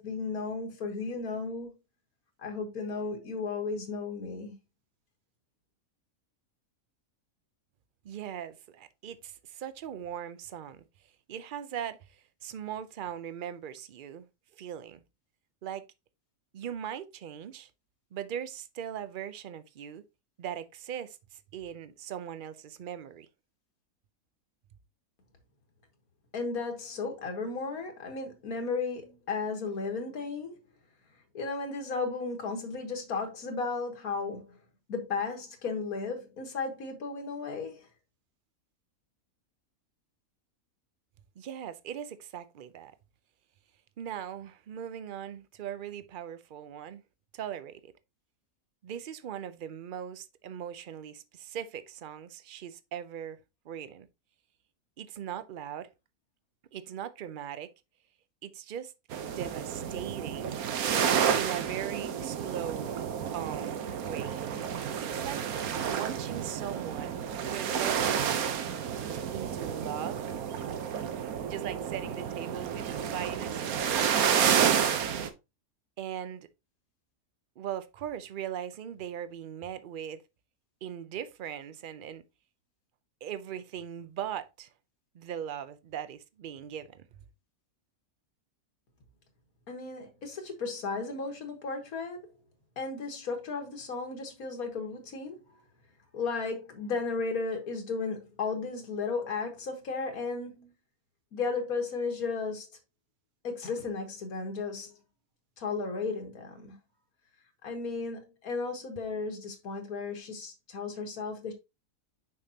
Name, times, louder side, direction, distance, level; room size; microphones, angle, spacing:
voice 1, 0.0-1.7 2.4-4.5 26.3-30.5 31.3-34.5 34.9-37.9 89.7-92.2 92.8-95.4 96.1-100.7 101.3-102.7 103.4-104.9 105.6-106.8 107.6-111.5, left 4 dB, 85° left, 1.9 m, -34 dB
voice 2, 8.0-10.8 11.3-14.3 14.5-15.0 15.6-15.8 16.5-17.7 18.1-20.0 20.4-23.3 41.4-42.9 44.0-47.0 47.3-47.9 48.8-53.4 53.6-54.1 55.0-55.9 56.7-57.7 58.4-58.9 59.2-60.6 61.3-62.9 63.3-64.3 64.7-65.4 65.9-67.2 67.5-68.3 69.3-70.3 71.5-73.6 73.9-74.5 76.0-76.5 77.6-80.2 80.8-82.2 83.2-84.7 85.1-87.1, right 9 dB, 60° right, 0.5 m, -39 dB
sound 1, 59.1-75.3, right 8 dB, 80° right, 1.3 m, -30 dB
6.6 x 5.5 x 2.8 m
omnidirectional pair, 1.5 m